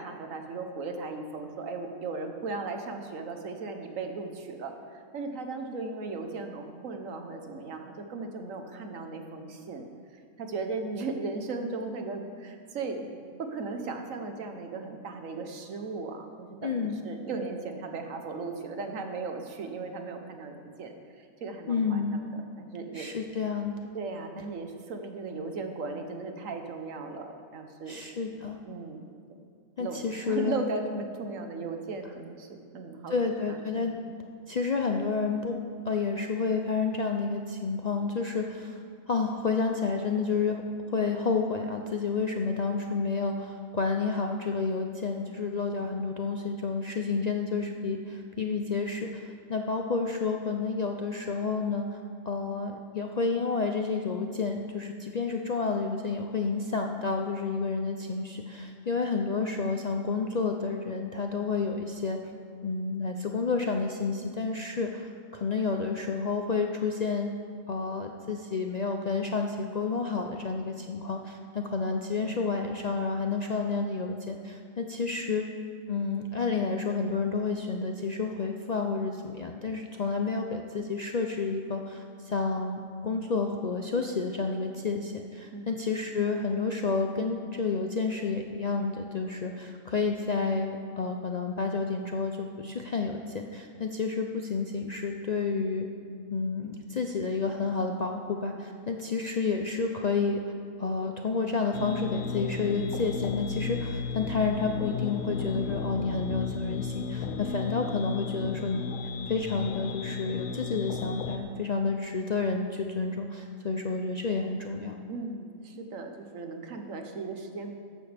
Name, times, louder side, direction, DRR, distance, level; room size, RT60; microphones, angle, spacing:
voice 1, 0.0-9.9 10.4-13.1 13.4-23.1 23.9-28.0 28.7-29.1 29.8-30.0 30.2-33.1 33.5-33.9 71.6-71.7 85.5-85.8 115.1-117.8, right 3 dB, 75° right, 5 dB, 1.4 m, -37 dB
voice 2, 16.6-17.0 21.7-22.2 22.9-23.8 27.9-28.6 29.8-30.6 33.1-34.0 34.5-35.6 35.8-38.8 39.1-40.6 40.9-52.0 52.3-62.2 62.6-67.3 67.7-75.5 75.9-95.9 96.3-100.4 100.8-108.9 109.3-115.0, left 4 dB, 50° left, 3 dB, 0.5 m, -30 dB
sound 1, 101.7-111.4, left 5 dB, 85° left, 1.0 m, -34 dB
13.5 x 10.5 x 3.4 m, 2.2 s
omnidirectional pair, 1.4 m